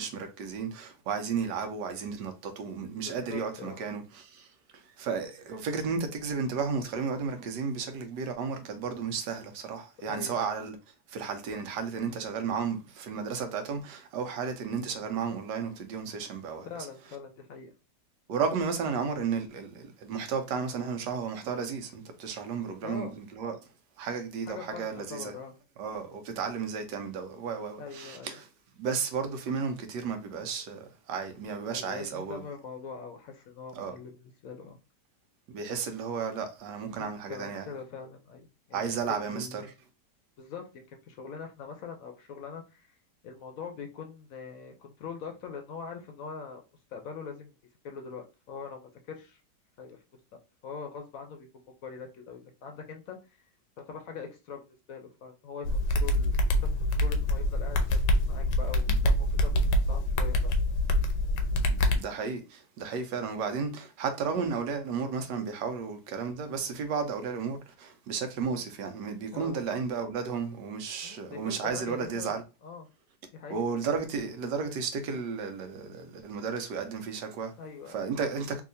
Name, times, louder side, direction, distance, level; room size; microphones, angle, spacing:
voice 1, 0.0-4.5 4.7-10.8 11.1-16.7 18.3-23.5 24.0-25.3 25.8-28.5 28.8-32.4 33.7-34.0 35.5-37.7 38.7-39.6 61.9-72.4 73.5-77.5 77.9-78.6, right 5 dB, 85° right, 1.3 m, -33 dB
voice 2, 3.1-3.8 10.1-10.4 16.6-17.7 22.8-23.1 24.5-25.5 27.8-28.4 31.7-34.8 37.0-39.7 40.4-43.0 43.2-46.6 46.9-47.5 47.8-49.4 49.8-50.0 50.6-53.4 53.9-56.7 57.0-57.8 58.3-59.6 59.9-60.6 69.3-69.6 71.0-72.9 73.3-73.6 77.6-78.1, left 5 dB, 65° left, 0.9 m, -43 dB
sound 1, 55.6-62.0, left 1 dB, 90° left, 1.3 m, -25 dB
3.5 x 2.8 x 2.6 m
omnidirectional pair, 1.8 m